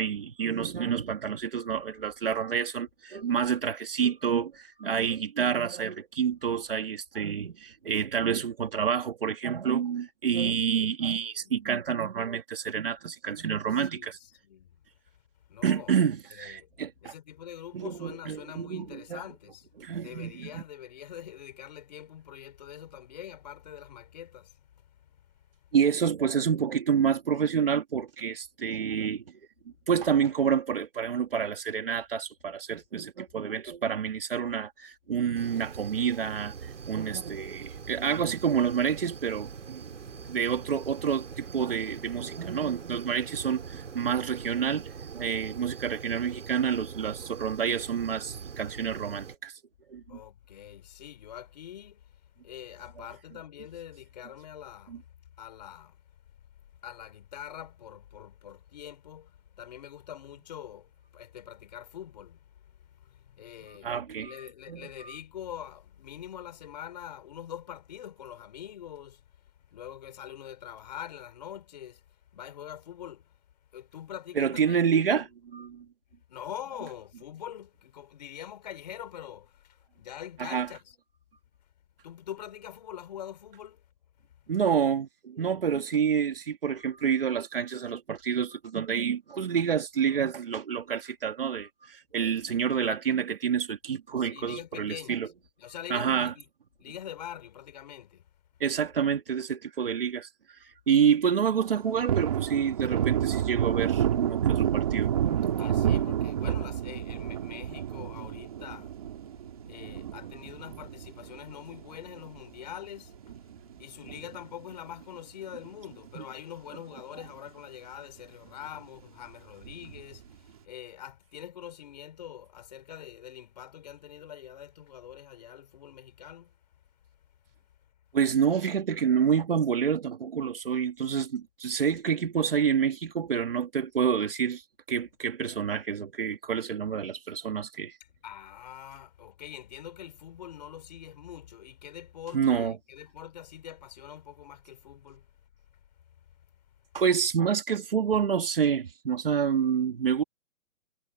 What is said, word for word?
y, y unos, y unos pantaloncitos, no, las, las rondallas son más de trajecito, hay guitarras, hay requintos, hay este, eh, tal vez un contrabajo, por ejemplo, y, y, y cantan normalmente serenatas y canciones románticas. No, eh, ese tipo de grupos suena, suena muy interesantes. Deberías, deberías de dedicarle tiempo a un proyecto de eso también, aparte de las maquetas. Y esos, pues, es un poquito más profesional porque, este, pues, también cobran, por, por ejemplo, para las serenatas o para hacer ese tipo de eventos, para amenizar una, una comida, un, este, algo así como los mariachis, pero de otro, otro tipo de, de música, ¿no? Los mariachis son más regional, eh, música regional mexicana, los, las rondallas son más canciones románticas. Ok, sí, yo aquí, eh, aparte también de dedicarme a la, a la, a la guitarra por, por, por tiempo, también me gusta mucho este, practicar fútbol. Eh, ah, okay. le, le, le dedico a, mínimo a la semana unos dos partidos con los amigos, luego que sale uno de trabajar en las noches, va y juega fútbol. ¿Tú practicas? ¿Pero tienen liga? No, fútbol, diríamos callejero, pero ya hay canchas. ¿Tú, ¿Tú practicas fútbol? ¿Has jugado fútbol? No, no, pero sí, sí, por ejemplo, he ido a las canchas, a los partidos donde hay, pues, ligas, ligas lo, localcitas, ¿no? De el señor de la tienda que tiene su equipo, sí, y cosas por pequeñas. El estilo. O sea, ligas, Ajá. ligas de barrio, prácticamente. Exactamente, de ese tipo de ligas. Y pues no me gusta jugar, pero pues sí, de repente sí llego a ver uno que otro partido. Ah, sí, porque bueno, las, eh, en México ahorita eh, ha tenido unas participaciones no muy buenas en los mundiales y su liga tampoco es la más conocida del mundo, pero hay unos buenos jugadores ahora con la llegada de Sergio Ramos, James Rodríguez. Eh, ¿Tienes conocimiento acerca de, del impacto que han tenido la llegada de estos jugadores allá al fútbol mexicano? Pues no, fíjate que no, muy pambolero tampoco lo soy, entonces sé qué equipos hay en México, pero no te puedo decir qué, qué personajes o qué, cuál es el nombre de las personas que... Ah, ok, entiendo que el fútbol no lo sigues mucho. ¿Y qué deporte, no. qué deporte así te apasiona un poco más que el fútbol? Pues más que el fútbol, no sé, o sea, me gusta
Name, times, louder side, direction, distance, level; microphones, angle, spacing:
voice 1, 0.0-14.2 15.6-17.1 17.7-19.2 19.8-20.6 25.7-29.2 29.9-36.5 36.9-39.8 40.3-44.9 45.1-49.5 49.9-50.0 63.8-64.4 64.7-65.2 74.4-75.2 75.5-75.8 80.4-80.7 84.5-95.3 95.9-96.3 98.6-100.3 100.9-105.4 116.2-116.3 128.1-134.6 134.9-138.0 142.3-142.8 146.9-150.2, right 7 dB, 40° right, 2.8 m, -28 dB
voice 2, 11.2-11.5 13.7-14.8 15.5-16.0 16.3-16.7 17.0-19.7 20.0-25.2 50.1-55.0 55.4-56.0 56.8-72.0 72.3-73.4 73.7-75.3 76.3-81.0 82.0-83.8 94.2-95.3 95.6-96.5 96.8-98.2 105.6-109.0 109.6-113.3 113.8-126.6 138.2-145.3, left 10 dB, 30° left, 5.9 m, -44 dB
sound 1, 35.3-49.3, right 6 dB, 55° right, 3.6 m, -42 dB
Thunder, 101.7-112.4 112.8-112.9 113.2-114.7 115.0-115.2 115.5-116.3 116.7-116.8 117.2-117.3 119.6-120.2, right 10 dB, 25° right, 2.4 m, -30 dB
hypercardioid pair, 175°, 43 cm